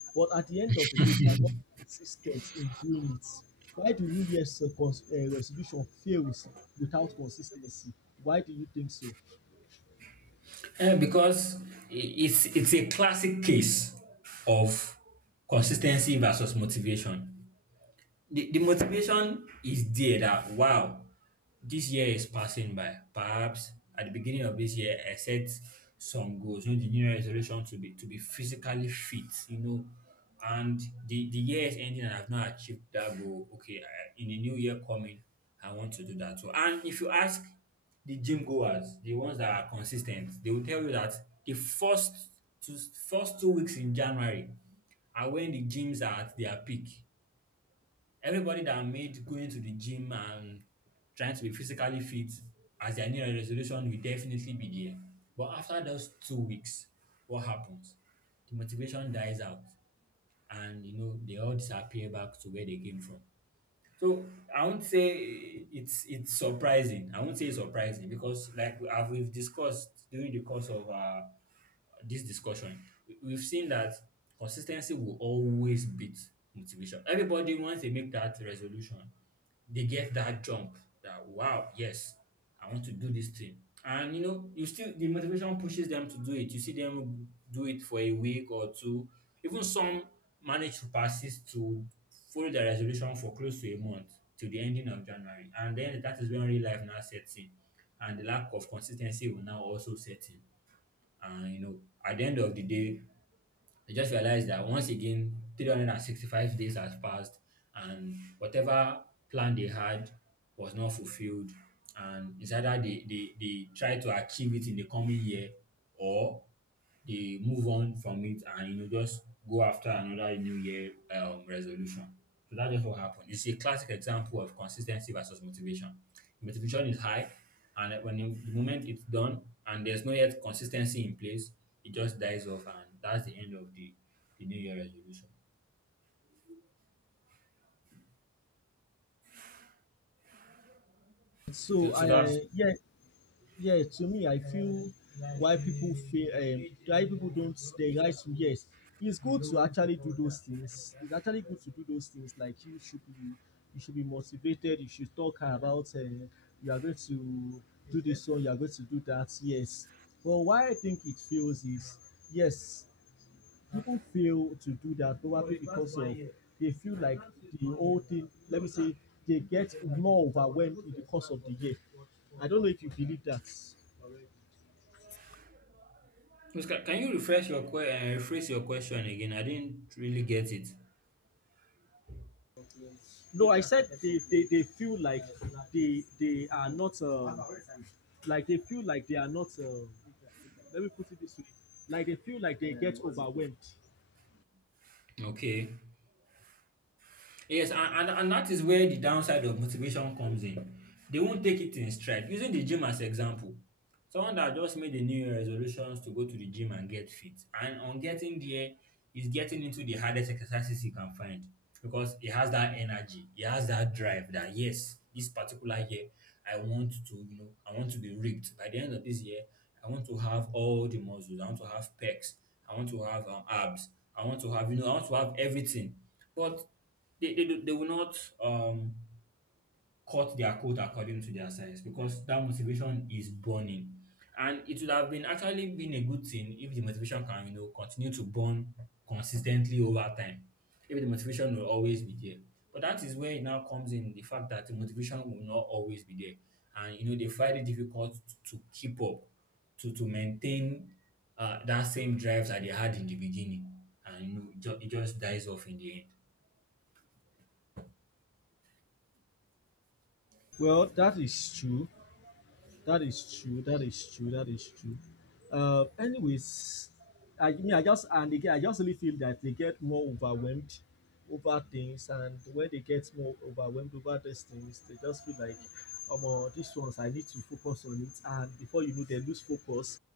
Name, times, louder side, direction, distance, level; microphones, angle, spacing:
voice 1, 0.1-0.9 1.3-1.4 2.0-3.4 3.8-6.5 6.8-7.9 8.2-9.1 141.5-142.8 143.6-148.6 149.0-152.9 153.2-153.4 153.7-156.3 156.6-157.6 157.9-159.8 160.2-162.0 162.3-162.8 163.7-166.3 166.6-169.0 169.3-172.0 172.3-173.7 174.0-174.3 182.6-187.9 188.2-189.9 190.7-190.9 191.2-191.3 191.9-193.7 200.2-200.3 260.6-261.9 262.9-265.1 265.5-266.9 267.4-270.8 271.3-280.0, left 4 dB, 55° left, 0.7 m, -32 dB
voice 2, 0.7-1.6 2.2-2.8 3.7-3.9 6.2-6.3 7.0-7.1 9.0-9.1 10.0-10.2 10.4-15.1 15.5-17.5 18.3-21.1 21.6-30.0 30.4-35.2 35.6-37.6 38.0-42.3 42.6-44.7 45.1-47.0 48.2-50.6 51.2-52.5 52.8-56.8 57.3-57.9 58.5-59.7 60.5-63.2 64.0-71.4 71.9-74.0 74.4-76.3 76.5-79.1 79.7-82.1 82.6-89.1 89.4-90.1 90.4-91.9 92.3-94.1 94.4-97.6 98.0-100.4 101.2-103.1 103.9-107.4 107.7-110.2 110.6-111.7 111.9-115.6 116.0-116.4 117.0-122.2 122.5-126.0 126.4-127.4 127.8-131.5 131.8-133.9 134.4-135.3 136.5-136.6 139.3-139.7 140.3-140.8 141.8-142.4 151.0-151.1 167.0-167.1 175.0-175.9 176.3-180.9 182.1-182.3 190.3-190.5 194.9-195.9 197.0-203.6 204.1-208.8 209.1-211.5 211.8-216.1 216.4-219.5 219.8-222.3 222.7-223.9 224.1-226.0 226.4-226.7 227.2-229.1 230.1-240.5 240.9-242.5 242.7-246.4 246.7-249.3 249.8-251.0 251.4-256.1 257.8-257.9 262.6-262.8 265.4-265.5 275.0-275.1 275.6-275.7 276.6-276.7, right 2 dB, 40° right, 6.4 m, -33 dB
head